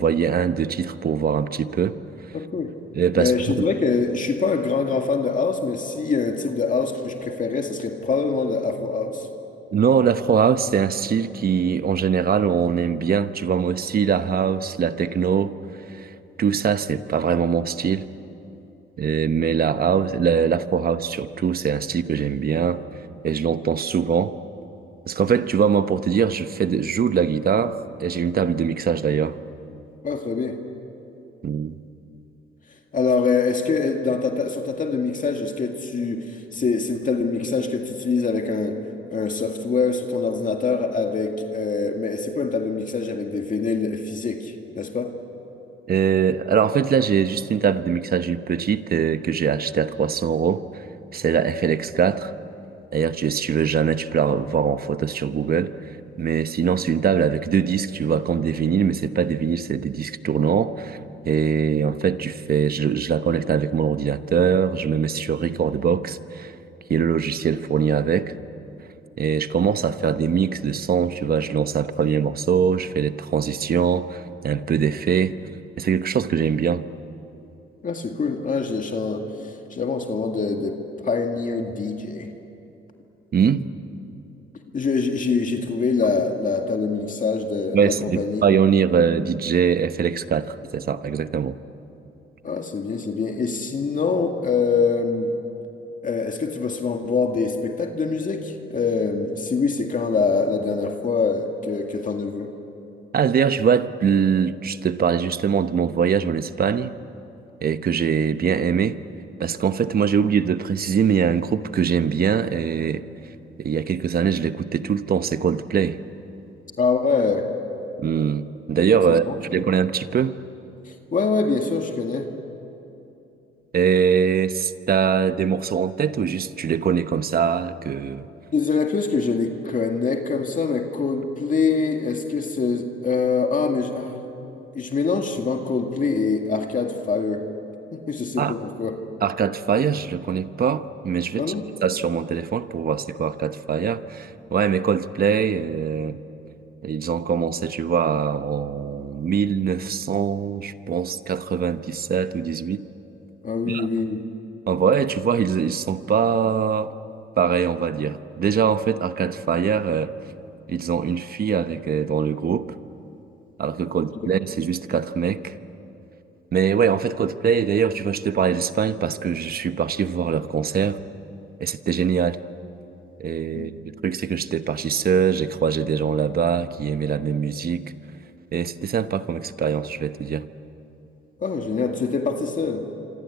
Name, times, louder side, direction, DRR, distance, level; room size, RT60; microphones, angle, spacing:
voice 1, 0.0-2.0 2.9-3.6 9.7-18.1 19.0-22.8 23.2-24.4 25.1-29.4 31.4-31.8 45.9-50.8 51.1-52.3 52.9-61.0 61.2-66.5 66.9-68.3 69.2-75.3 75.8-76.8 83.3-83.7 87.7-91.5 103.1-106.9 107.6-109.0 109.4-113.0 113.6-116.0 118.0-119.2 119.5-120.3 123.7-128.3 138.4-138.5 139.2-141.5 141.8-146.2 146.8-152.8 153.7-153.9 154.7-156.9 157.4-160.1 160.7-162.7 163.6-165.5 166.5-171.0 171.6-172.4 173.2-177.8 178.5-180.5, right 7 dB, 50° right, 12 dB, 1.0 m, -22 dB
voice 2, 2.3-2.7 3.2-9.3 30.0-30.6 32.9-38.8 39.1-45.1 77.8-82.3 84.7-88.4 92.4-95.3 96.0-102.5 116.8-117.5 119.1-119.4 120.9-122.3 128.5-134.2 134.7-137.4 137.9-139.0 141.4-141.6 153.4-154.2 164.2-164.3 173.5-173.7 181.4-182.9, left 4 dB, 40° left, 4 dB, 2.1 m, -24 dB
26.5 x 25.5 x 8.3 m, 2.9 s
cardioid pair, 90°, 20 cm